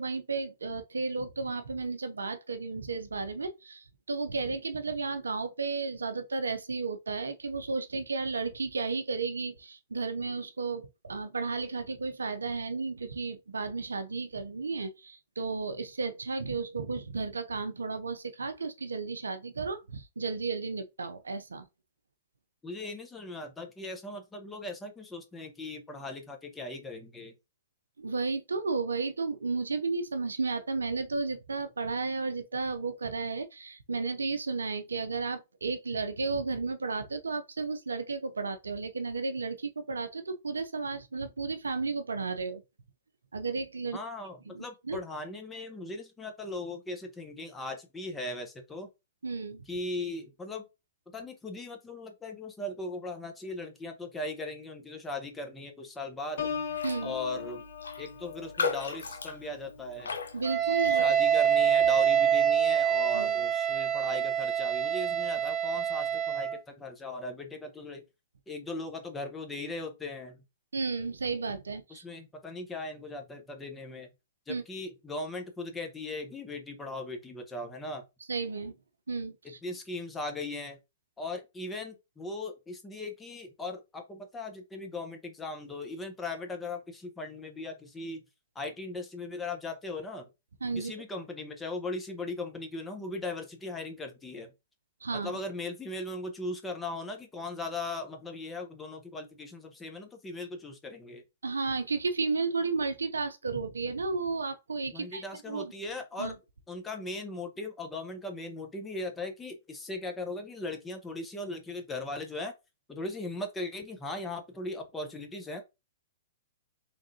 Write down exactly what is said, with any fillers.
वहीं पे अ, थे लोग, तो वहां पे मैंने जब बात करी उनसे इस बारे में, तो वो कह रहे कि मतलब यहाँ गांव पे ज्यादातर ऐसे ही होता है कि वो सोचते हैं कि यार लड़की क्या ही करेगी घर में, उसको अ, पढ़ा लिखा के कोई फायदा है नहीं, क्योंकि बाद में शादी ही करनी है। तो इससे अच्छा कि उसको कुछ घर का काम थोड़ा बहुत सिखा के उसकी जल्दी शादी करो, जल्दी जल्दी निपटाओ ऐसा। मुझे ये नहीं समझ में आता कि ऐसा मतलब लोग ऐसा क्यों सोचते हैं कि पढ़ा लिखा के क्या ही करेंगे। वही तो, वही तो मुझे भी नहीं समझ में आता। मैंने तो जितना पढ़ा है और जितना वो करा है, मैंने तो ये सुना है कि अगर आप एक लड़के को घर में पढ़ाते हो तो आप सिर्फ उस लड़के को पढ़ाते हो, लेकिन अगर एक लड़की को पढ़ाते हो तो पूरे समाज, मतलब पूरी फैमिली को पढ़ा रहे हो। अगर एक हाँ लड़की मतलब ना। पढ़ाने में मुझे नहीं समझ में आता लोगों की ऐसे थिंकिंग आज भी है वैसे तो, हम्म। कि मतलब पता नहीं खुद ही मतलब लगता है कि बस लड़कों को पढ़ाना चाहिए, लड़कियां तो क्या ही करेंगी, उनकी तो शादी करनी है कुछ साल बाद। हम्म। और एक तो फिर उसमें डाउरी सिस्टम भी आ जाता है कि बिल्कुल। शादी करनी है, डाउरी भी देनी है, और फिर पढ़ाई का खर्चा भी। मुझे ये समझ नहीं आता कौन सा आजकल पढ़ाई का इतना खर्चा हो रहा है, बेटे का तो एक दो लोगों का तो घर पे वो दे ही रहे होते हैं, हम्म, सही बात है। उसमें पता नहीं क्या है इनको जाता है इतना देने में। हम्म। जबकि गवर्नमेंट खुद कहती है कि बेटी पढ़ाओ बेटी बचाओ, है ना। सही में। हम्म। इतनी स्कीम्स आ गई हैं, और इवन वो इसलिए कि, और आपको पता है आप जितने भी गवर्नमेंट एग्जाम दो, इवन प्राइवेट अगर आप किसी फंड में भी या किसी आईटी इंडस्ट्री में भी अगर आप जाते हो ना, हाँ जी। किसी भी कंपनी में, चाहे वो बड़ी सी बड़ी कंपनी क्यों ना, वो भी डाइवर्सिटी हायरिंग करती है। हाँ। मतलब अगर मेल फीमेल में उनको चूज करना हो ना कि कौन ज्यादा, मतलब ये है दोनों की क्वालिफिकेशन सब सेम है ना, तो फीमेल को चूज करेंगे। हाँ, क्योंकि फीमेल थोड़ी मल्टीटास्कर होती है ना, वो आपको एक ही टाइम में मल्टीटास्कर वो। होती है, हाँ। और उनका मेन मोटिव और गवर्नमेंट का मेन मोटिव भी ये रहता है कि इससे क्या कर होगा कि लड़कियां थोड़ी सी, और लड़कियों के घर वाले जो है वो थोड़ी सी हिम्मत करेंगे कि हाँ यहाँ पे थोड़ी अपॉर्चुनिटीज हैं,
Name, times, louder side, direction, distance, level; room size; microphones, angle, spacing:
voice 1, 0.0-21.6 28.0-42.6 43.3-44.0 44.5-45.0 49.2-49.6 56.8-57.1 60.3-61.1 63.1-63.4 70.7-72.0 74.5-74.6 78.3-78.7 79.1-79.6 90.6-90.9 95.0-95.4 101.4-105.7 106.2-106.4, right 4 dB, 85° right, 0.5 m, -33 dB
voice 2, 22.6-27.3 43.9-48.9 49.7-50.6 51.1-56.5 57.0-57.6 58.0-60.1 60.9-68.0 68.5-70.4 71.9-74.1 74.5-78.0 79.6-80.8 81.2-88.2 88.5-90.3 90.8-94.5 95.1-101.2 104.9-106.3 106.7-112.5 112.9-115.6, left 2 dB, 10° left, 0.9 m, -38 dB
Piano, 56.4-62.0 62.5-62.8, left 7 dB, 60° left, 1.4 m, -41 dB
Raindrop, 56.7-57.1 57.3-57.4 57.8-61.4 61.8-62.1, left 4 dB, 80° left, 0.7 m, -36 dB
Wind instrument woodwind instrument, 60.4-66.6, right 8 dB, 30° right, 0.5 m, -26 dB
3.6 x 3.2 x 2.7 m
hypercardioid pair, 120°, 0 cm